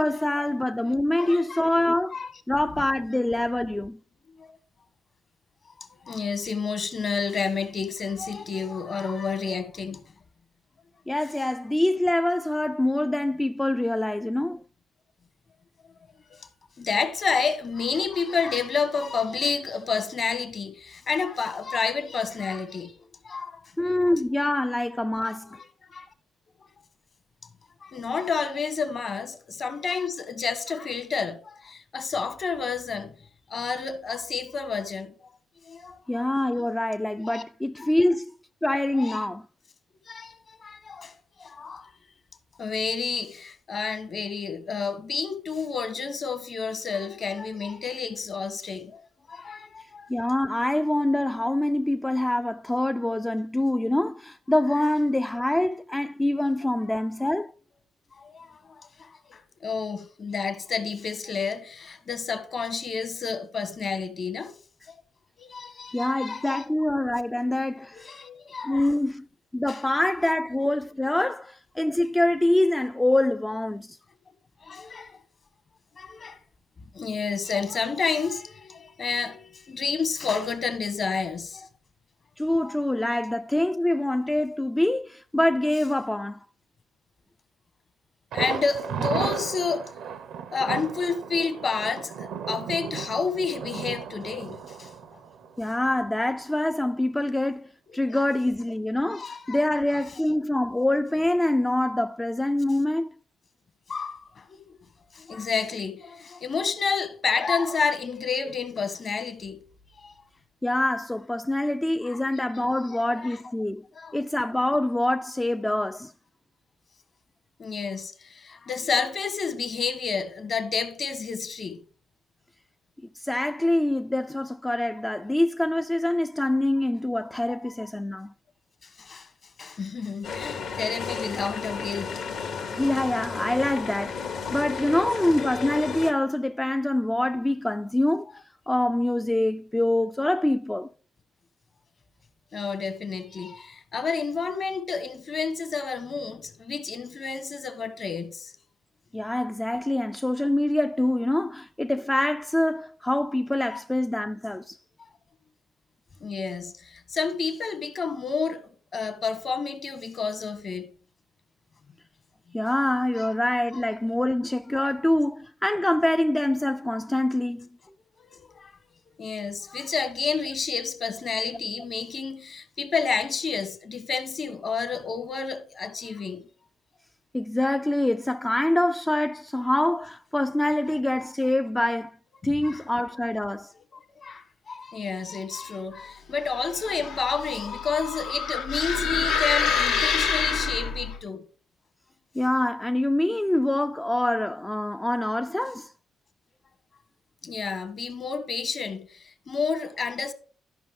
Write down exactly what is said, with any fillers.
yourself, but the moment you saw a raw part, they level you. Yes, emotional, dramatic, sensitive, or overreacting. Yes, yes, these levels hurt more than people realize, you know. That's why many people develop a public personality and a pa- private personality. Hmm, yeah, like a mask. Not always a mask, sometimes just a filter, a softer version, or a safer version. Yeah, you're right. Like, but it feels tiring now. Very and very uh, being two versions of yourself can be mentally exhausting. Yeah, I wonder how many people have a third version too, you know, the one they hide and even from themselves. Oh, that's the deepest layer, the subconscious uh, personality, no? Yeah, exactly, you're right. And that mm, the part that holds fears, insecurities, and old wounds. Yes, and sometimes uh, dreams, forgotten desires. True, true, like the things we wanted to be but gave up on. And uh, those uh, uh, unfulfilled parts affect how we behave today. Yeah, that's why some people get triggered easily, you know. They are reacting from old pain and not the present moment. Exactly. Emotional patterns are engraved in personality. Yeah, so personality isn't about what we see, it's about what shaped us. Yes. The surface is behavior, the depth is history. Exactly, that's also correct. That this conversation is turning into a therapy session now. Therapy without a guilt. Yeah, yeah, I like that. But you know, personality also depends on what we consume, or music, books, or people. Oh, definitely. Our environment influences our moods, which influences our traits. Yeah, exactly. And social media too, you know, it affects uh, how people express themselves. Yes. Some people become more uh, performative because of it. Yeah, you're right. Like more insecure too, and comparing themselves constantly. Yes, which again reshapes personality, making people anxious, defensive, or overachieving. Exactly. It's a kind of sort how personality gets shaped by things outside us. Yes, it's true. But also empowering because it means we can intentionally shape it too. Yeah, and you mean work or uh, on ourselves? Yeah, be more patient, more understanding,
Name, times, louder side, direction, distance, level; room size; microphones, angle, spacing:
voice 1, 0.0-4.0 11.1-14.6 23.8-25.6 36.1-38.3 38.6-39.5 50.1-57.5 65.9-68.1 68.6-69.3 69.5-74.0 82.4-86.4 95.6-103.1 110.6-113.8 114.1-116.1 123.2-128.3 132.7-138.3 138.7-140.9 149.1-154.8 162.5-167.7 177.3-182.2 182.4-183.7 192.3-195.9, left 1 dB, 10° left, 0.3 m, -25 dB
voice 2, 1.2-1.7 2.1-2.3 4.4-4.6 6.0-10.0 16.3-16.5 16.8-22.9 23.2-23.6 25.2-25.6 25.9-26.1 27.8-33.1 33.5-35.1 35.6-36.0 37.2-37.4 37.8-37.9 39.0-39.3 40.1-41.9 42.6-49.0 49.3-50.1 56.9-57.0 58.2-64.5 64.9-65.0 65.4-66.6 67.9-68.9 69.7-69.8 74.6-75.2 76.0-76.4 76.9-81.7 88.3-89.9 90.5-94.9 98.1-98.2 99.2-99.6 103.9-104.7 105.1-109.6 110.0-110.1 112.0-112.2 113.2-113.3 113.9-114.2 117.6-121.8 129.0-129.3 129.6-132.1 142.5-148.5 153.7-153.8 156.2-160.9 168.2-168.7 169.2-176.4 182.4-182.8 183.9-191.4 197.4-200.3, left 5 dB, 45° left, 1.2 m, -30 dB
Thunder, 88.3-96.1 96.4-96.5 96.9-97.0, right 7 dB, 80° right, 0.7 m, -34 dB
sound 1, 130.2-136.1, left 5 dB, 70° left, 1.4 m, -33 dB
sound 2, 186.7-191.2, left 6 dB, 85° left, 1.1 m, -27 dB
12.5 x 5.5 x 3.7 m
cardioid pair, 90°, 0 cm